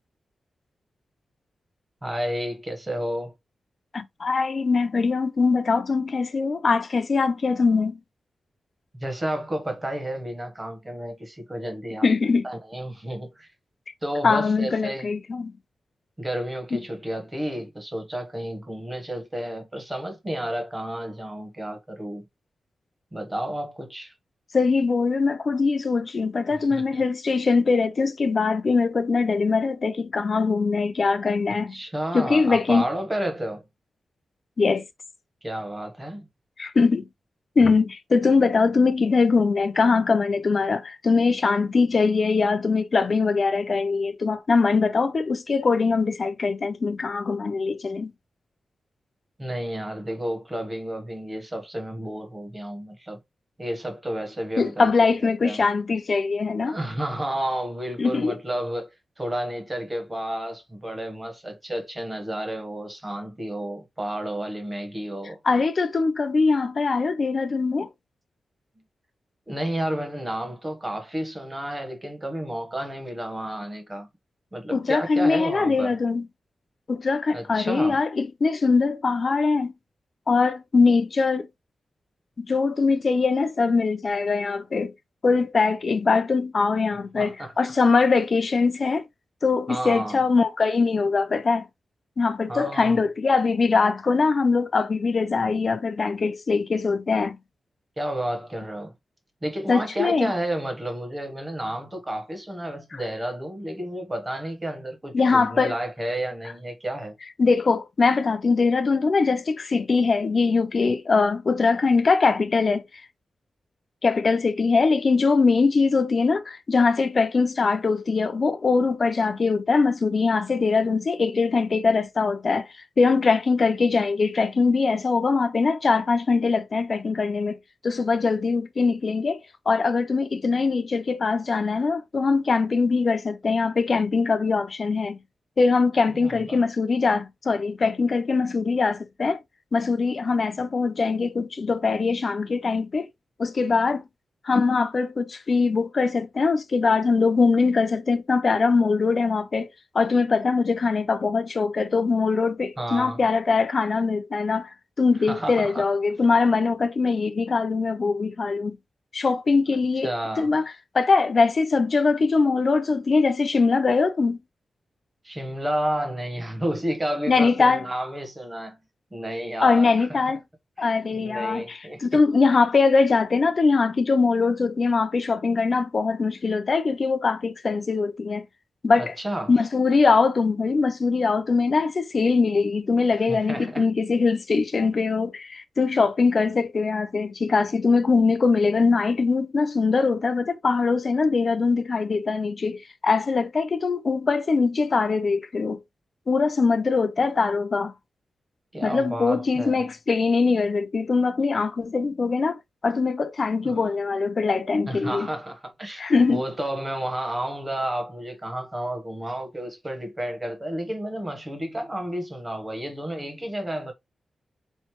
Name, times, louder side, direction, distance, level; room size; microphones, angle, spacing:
voice 1, 2.0-3.3 9.0-12.1 12.4-13.5 14.0-15.1 16.2-22.3 23.1-24.1 26.7-26.8 31.7-33.6 35.4-36.3 49.4-53.2 53.6-54.9 55.2-55.6 56.6-65.4 69.5-74.1 74.5-75.9 77.3-78.0 87.1-87.5 89.7-90.2 92.5-93.0 98.0-98.9 99.4-107.2 136.1-136.6 152.8-153.2 155.3-155.8 160.0-160.5 165.2-168.8 169.1-170.2 170.8-172.0 179.0-179.5 183.3-183.8 198.7-199.8 203.6-203.8 204.9-213.9, right 1 dB, 20° right, 1.1 m, -31 dB
voice 2, 3.9-8.0 12.0-12.5 14.2-15.5 16.7-16.8 24.5-31.8 32.1-32.8 34.6-34.8 36.6-37.1 37.6-48.1 54.6-56.8 58.0-58.4 65.4-67.9 74.7-76.3 76.9-79.7 80.3-81.5 82.4-84.9 85.2-89.0 89.4-91.7 92.2-97.4 99.7-100.3 105.1-105.7 107.4-112.9 114.0-122.7 123.0-127.6 127.8-129.4 129.7-135.2 135.6-139.4 139.7-143.1 143.4-144.1 144.4-149.7 149.9-154.7 155.0-158.8 159.1-160.1 160.4-164.4 167.3-167.9 169.6-170.4 170.8-178.5 178.8-179.2 179.5-195.8 196.3-197.9 198.8-205.3 205.9-206.4, left 4 dB, 40° left, 0.5 m, -22 dB
3.9 x 3.1 x 3.0 m
wide cardioid pair, 150°, 0 cm